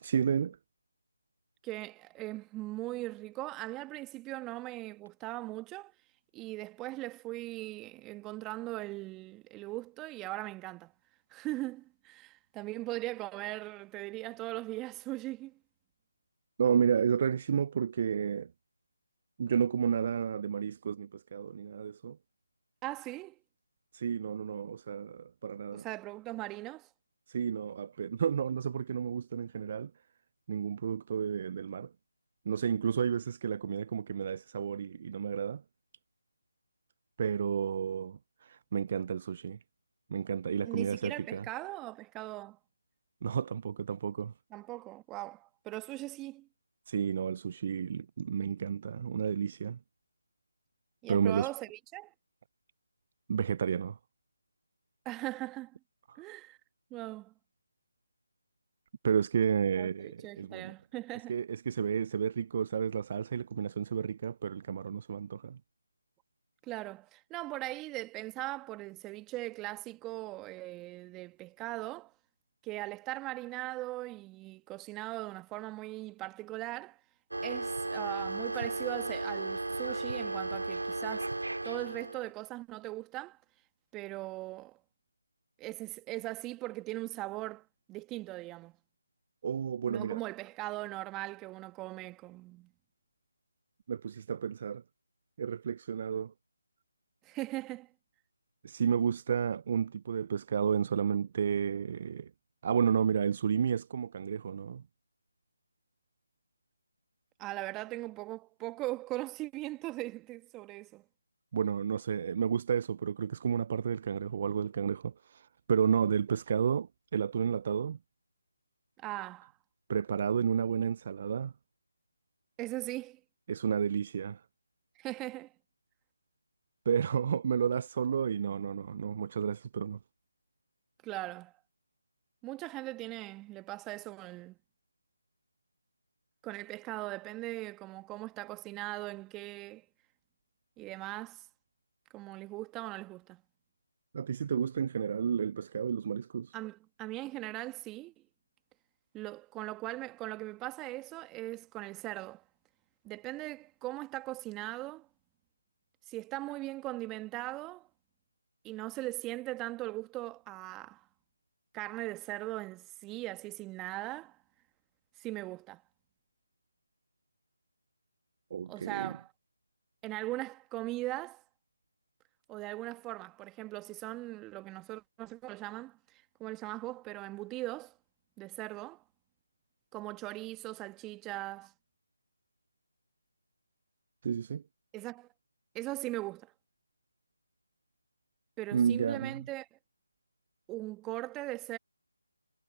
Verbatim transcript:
Sí, dime, dime. que es muy rico. A mí al principio no me gustaba mucho y después le fui encontrando el, el gusto y ahora me encanta. También podría comer, te diría, todos los días sushi. No, mira, es rarísimo porque yo no como nada de mariscos, ni pescado, ni nada de eso. Ah, sí. Sí, no, no, no, o sea, para O nada. sea, de productos marinos. Sí, no, ape- no, no, no sé por qué no me gustan en general ningún producto de- del mar. No sé, incluso hay veces que la comida como que me da ese sabor y, y no me agrada, pero me encanta el sushi, me encanta. Y la Ni comida siquiera el asiática, pescado o pescado no, tampoco, tampoco. tampoco. Wow. Pero sushi sí. Sí, no, el sushi me encanta, una delicia, ¿Y has pero me probado des... ceviche? vegetariano. Wow. Pero es No, que ceviche es bueno. vegetariano. Es que, es que se ve, se ve rico, ¿sabes? La salsa y la combinación se ve rica, pero el camarón no se me antoja. Claro. No, por ahí de- pensaba por el ceviche clásico eh, de pescado, que al estar marinado y cocinado de una forma muy particular, es ah, muy parecido al, ce- al sushi en cuanto a que quizás todo el resto de cosas no te gustan, pero es, es, es así porque tiene un sabor distinto, digamos. Oh, bueno, No como mira, el pescado normal que uno come con... me pusiste a pensar, he reflexionado. Sí me gusta un tipo de pescado en solamente... Ah, bueno, no, mira, el surimi es como cangrejo, ¿no? Ah, la verdad tengo pocos pocos conocimientos de, de- sobre eso. Bueno, no sé, me gusta eso, pero creo que es como una parte del cangrejo o algo del cangrejo. Pero no, del pescado, el atún enlatado, Ah, preparado en una buena ensalada, eso sí. es una delicia. Pero me lo das solo y no, no, no, no, muchas gracias, pero no. Claro. Mucha gente tiene, le pasa eso con el, con el pescado, depende de cómo, cómo está cocinado, en qué y demás, cómo les gusta o no les gusta. ¿A ti sí te gusta en general el pescado y los mariscos? A, m- a mí en general sí, lo, con lo cual me- con lo que me pasa eso es con el cerdo. Depende de cómo está cocinado, si está muy bien condimentado y no se le siente tanto el gusto a carne de cerdo en sí, así sin nada, sí me gusta. O Ok. sea, en algunas comidas o de algunas formas, por ejemplo, si son lo que nosotros, no sé cómo lo llaman, cómo le llamás vos, pero embutidos de cerdo, como chorizos, salchichas, Sí, sí, sí. esas, eso sí me gusta. Pero Mm, ya. simplemente un corte de cerdo.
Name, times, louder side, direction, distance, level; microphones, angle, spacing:
voice 1, 0.0-0.6 16.6-18.5 19.4-22.2 23.9-25.8 27.3-29.9 30.5-31.9 32.5-35.6 37.2-39.6 40.1-41.5 43.2-44.3 46.9-49.8 51.1-51.5 53.3-54.0 56.1-56.2 59.0-60.7 61.3-65.6 89.4-90.2 93.9-94.8 95.4-96.3 98.6-102.3 102.6-104.8 111.5-118.0 119.9-121.5 123.5-124.4 126.9-130.0 144.1-146.5 168.5-169.2 184.2-184.6 188.7-189.4, right 7 dB, 35° right, 0.6 m, -31 dB
voice 2, 1.6-5.9 6.3-10.9 11.3-15.6 22.8-23.4 25.7-26.9 40.6-42.6 44.5-46.5 51.0-52.1 55.1-55.7 56.2-56.6 56.9-57.3 59.8-61.3 66.6-72.1 72.6-77.0 77.4-83.4 83.9-84.8 85.6-88.8 89.9-92.7 97.3-97.9 107.4-111.0 119.0-119.5 122.6-123.2 125.0-125.5 131.0-131.5 132.4-134.6 136.4-139.8 140.8-141.4 142.1-143.4 146.5-148.1 149.1-152.4 153.0-155.1 156.1-157.9 158.6-161.0 161.7-164.4 165.2-165.8 168.7-169.3 170.0-171.4 172.5-177.9 178.4-179.0 179.9-181.7 184.9-185.3 185.7-186.5 188.6-189.7 190.7-191.8, right 19 dB, 15° right, 2.0 m, -40 dB
sound 1, 77.3-82.3, right 2 dB, 80° right, 2.8 m, -35 dB
figure-of-eight pair, 155°, 0 cm